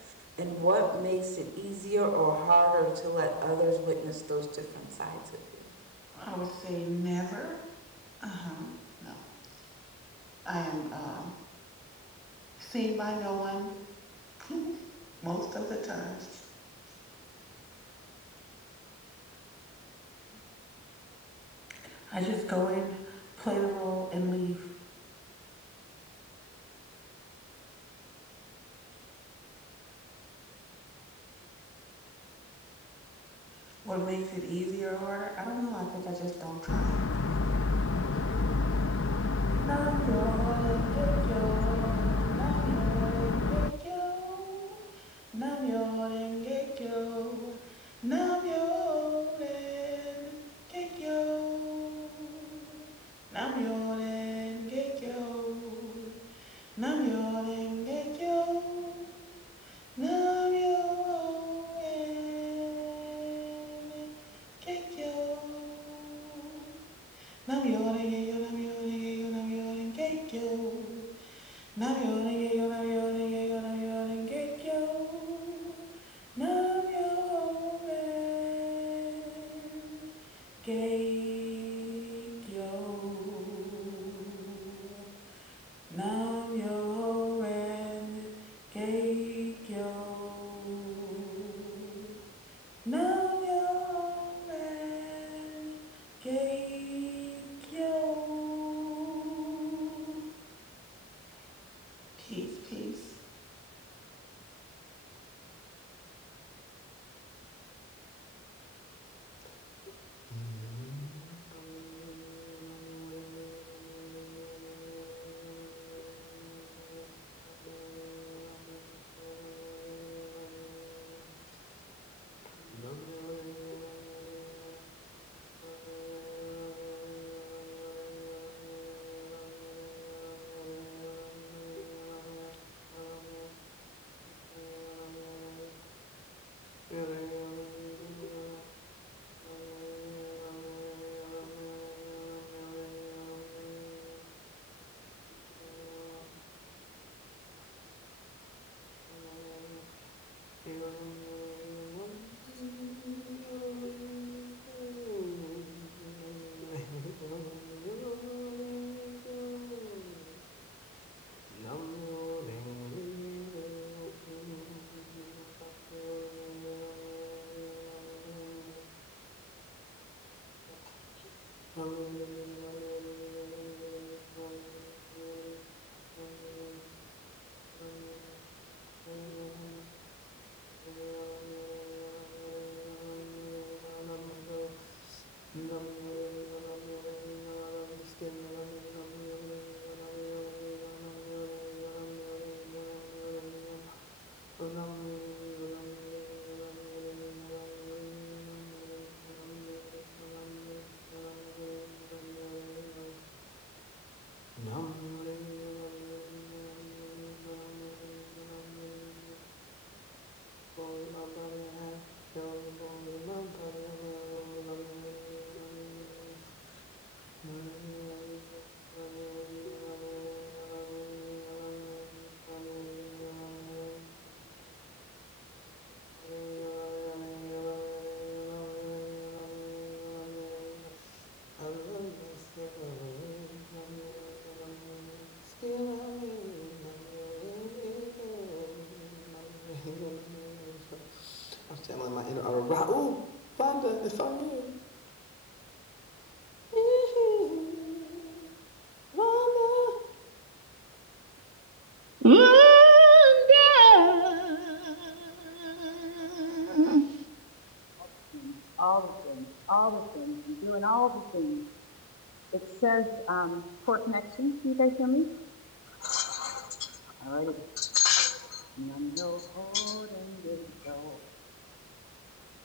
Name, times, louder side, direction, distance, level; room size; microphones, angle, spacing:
voice 1, 0.4-5.2 5.6-5.7, right 2 dB, 50° right, 3.9 m, -28 dB
voice 2, 6.1-7.6 8.2-8.7 9.0-9.2 9.6-9.7 10.4-11.3 12.6-13.7 14.4-14.8 15.2-16.4 20.3-20.4 21.8-24.7 33.5-37.0 39.6-50.3 50.7-52.9 53.3-66.8 67.1-85.6 85.9-92.2 92.5-92.6 92.8-97.4 97.7-100.3 102.2-103.2, equal, ahead, 5.0 m, -34 dB
sound 1, 36.7-43.7, left 3 dB, 60° left, 0.7 m, -29 dB
voice 3, 110.3-117.1 117.5-121.5 122.4-124.8 125.6-132.6 132.9-133.5 134.2-135.7 136.9-138.7 139.4-144.2 145.3-146.3 149.1-149.8 150.6-160.4 161.5-168.8 170.7-170.9 171.7-175.6 176.2-176.8 177.7-178.8 179.0-180.0 180.8-185.2 185.5-193.9 194.6-203.2 204.6-209.4 210.8-212.0 212.3-216.8 217.4-218.6 218.9-224.4 226.2-231.2 231.6-243.2 243.6-244.7 246.7-248.6 249.1-250.0, left 1 dB, 30° left, 2.7 m, -40 dB
voice 4, 252.2-257.0, right 4 dB, 85° right, 1.8 m, -17 dB
voice 5, 258.3-261.6 262.5-265.3 266.0-266.9 267.2-271.2, left 4 dB, 85° left, 1.7 m, -30 dB
27.0 x 20.5 x 6.0 m
head